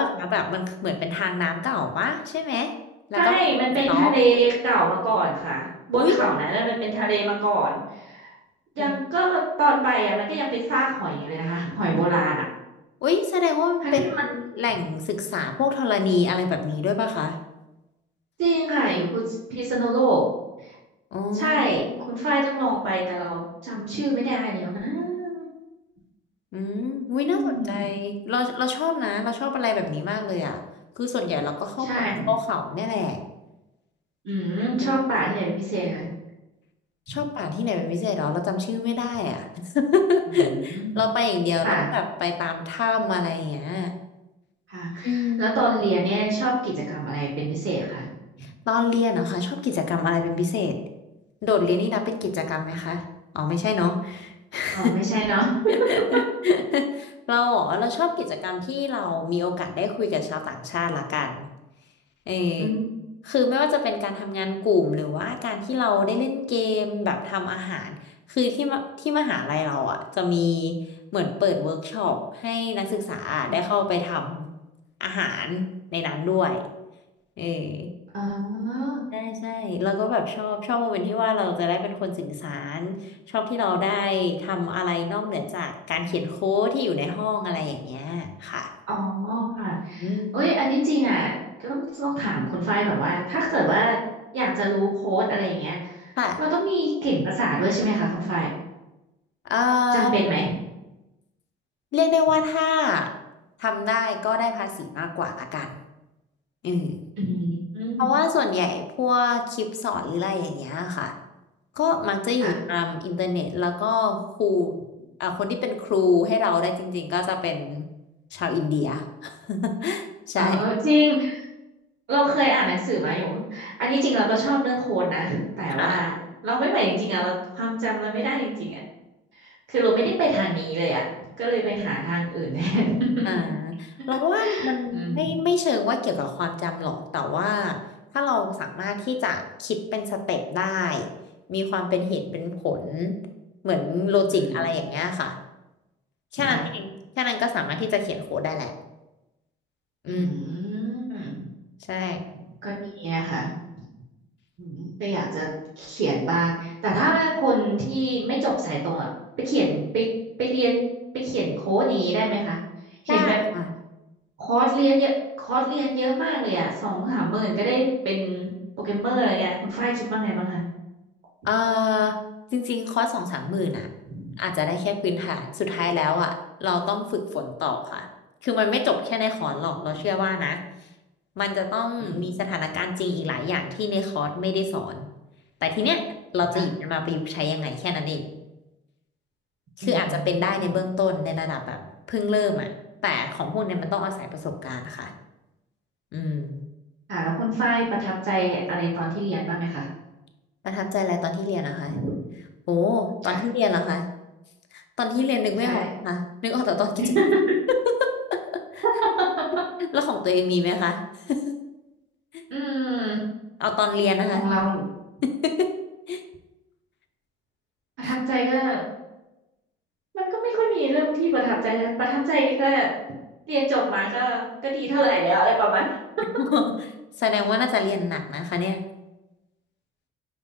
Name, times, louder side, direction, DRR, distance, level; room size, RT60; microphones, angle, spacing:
voice 1, 0.0-2.7 3.1-3.4 3.9-4.1 5.9-6.3 8.8-9.0 13.0-17.4 21.1-21.6 21.9-22.0 26.5-30.6 31.0-33.2 34.8-35.0 37.1-39.5 39.7-44.0 45.0-45.5 48.4-50.7 51.4-53.1 53.3-54.9 55.7-61.5 62.3-62.7 63.2-70.8 71.1-74.5 75.0-75.7 75.9-76.6 77.4-77.9 79.1-88.7 90.0-90.4 96.2-96.4 99.5-100.1 101.9-103.1 103.6-105.8 106.6-107.0 108.0-111.1 111.8-114.8 115.2-117.9 118.3-120.6 125.8-126.0 133.3-133.7 134.1-137.8 138.1-141.1 141.5-143.1 143.6-145.4 146.3-146.9 147.2-148.7 150.0-150.4 151.9-152.2 163.1-163.7 171.4-172.2 172.5-173.9 174.4-178.1 178.4-180.6 181.4-185.1 185.6-186.0 186.3-188.3 189.8-192.7 193.0-195.1 196.1-196.6 200.6-202.0 202.7-204.1 204.7-206.9 208.0-208.4 208.7-208.9 209.8-211.0 211.3-211.5 212.3-212.4 213.6-214.5 215.2-215.5 216.1-216.2 226.4-226.7 227.2-228.8, left 5 dB, 65° left, 6 dB, 0.6 m, -25 dB
voice 2, 3.2-8.3 8.8-12.4 13.8-14.3 18.4-20.2 21.3-25.5 27.2-27.9 31.8-32.3 34.2-36.1 37.1-37.2 40.4-41.0 41.6-41.9 44.7-48.1 48.4-48.5 54.7-55.9 56.1-56.2 62.6-62.8 73.5-73.6 78.1-79.0 88.9-90.1 90.3-91.3 91.6-94.0 94.3-96.1 96.4-98.5 99.9-100.5 107.2-108.1 112.4-112.5 120.4-121.5 122.1-126.1 126.4-128.8 129.4-131.0 131.4-133.3 134.4-135.3 144.3-144.6 146.4-146.6 150.1-151.4 152.6-153.5 154.6-155.5 155.8-159.1 159.4-160.1 160.4-160.8 161.1-162.6 163.0-163.4 164.4-168.5 168.8-170.6 174.1-174.3 179.8-180.0 180.2-180.4 182.0-182.4 186.5-186.6 189.8-190.5 197.1-199.9 201.9-202.1 203.3-203.4 205.6-205.9 207.0-207.6 208.8-209.5 212.5-213.2 214.3-214.8 218.0-218.8 220.1-222.9 223.5-226.0, right 1 dB, 70° right, -3 dB, 0.9 m, -24 dB
5.1 x 3.5 x 2.2 m, 0.95 s
cardioid pair, 90°, 20 cm